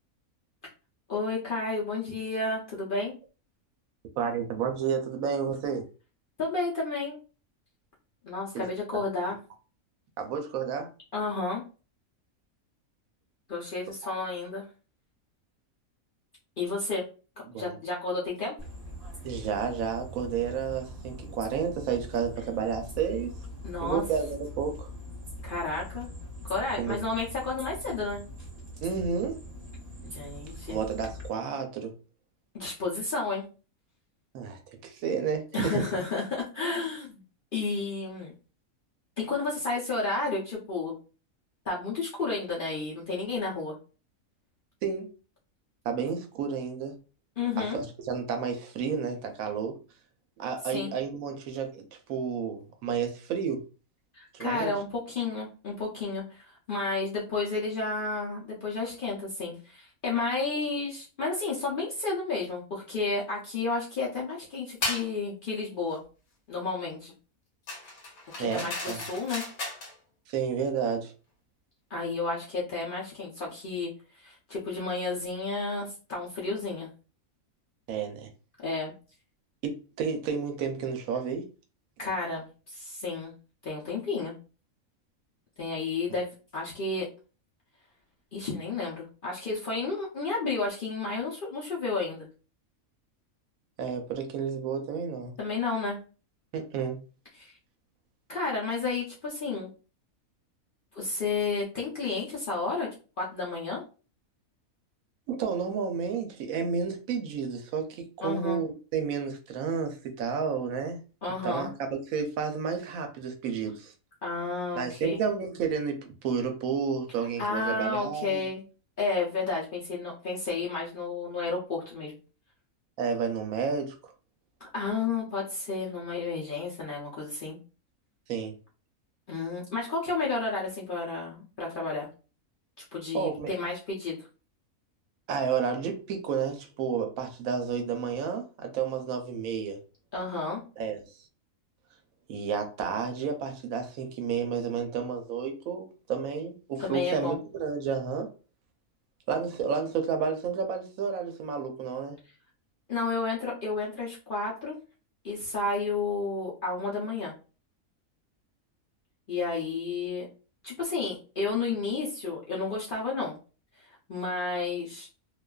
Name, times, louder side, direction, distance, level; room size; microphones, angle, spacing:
voice 1, 1.1-3.1 6.4-7.2 8.2-9.4 11.1-11.6 13.5-14.6 16.6-17.0 17.6-18.6 23.6-24.0 25.4-26.1 26.4-28.2 30.0-30.8 32.5-33.4 35.5-37.2 37.5-38.3 39.2-40.9 41.7-43.8 47.4-47.8 50.7-50.9 54.1-66.0 66.5-67.1 68.4-69.4 71.9-76.9 78.6-78.9 82.0-83.3 83.6-84.3 85.6-87.1 88.3-92.3 95.4-96.0 97.4-97.6 98.3-99.7 100.9-102.9 103.2-103.8 108.2-108.6 111.2-111.7 114.2-115.2 117.4-118.6 119.0-122.2 124.7-127.6 129.3-132.1 132.9-134.2 140.1-140.6 146.8-147.4 152.9-154.8 155.2-157.3 159.3-160.3 160.6-163.3 163.8-165.1, left 3 dB, 50° left, 0.6 m, -31 dB
voice 2, 4.2-5.9 8.5-8.6 10.2-10.9 14.0-14.1 17.5-17.8 19.2-23.3 23.8-24.9 26.8-27.0 28.8-29.3 30.7-31.9 34.3-35.8 44.8-45.1 45.8-47.0 47.6-49.7 50.4-53.6 54.3-54.7 68.4-69.0 70.3-71.1 77.9-78.3 79.6-81.5 93.8-95.3 96.5-97.0 105.3-111.0 111.4-113.9 114.8-118.5 123.0-124.1 128.3-128.5 133.1-133.5 135.3-139.8 140.8-141.0 142.3-148.3 149.3-152.2, right 6 dB, 75° right, 1.0 m, -31 dB
sound 1, 18.6-31.3, equal, 30° right, 0.8 m, -42 dB
sound 2, 64.8-65.1 67.7-69.9, left 2 dB, 75° left, 1.2 m, -35 dB
2.5 x 2.3 x 2.2 m
omnidirectional pair, 1.5 m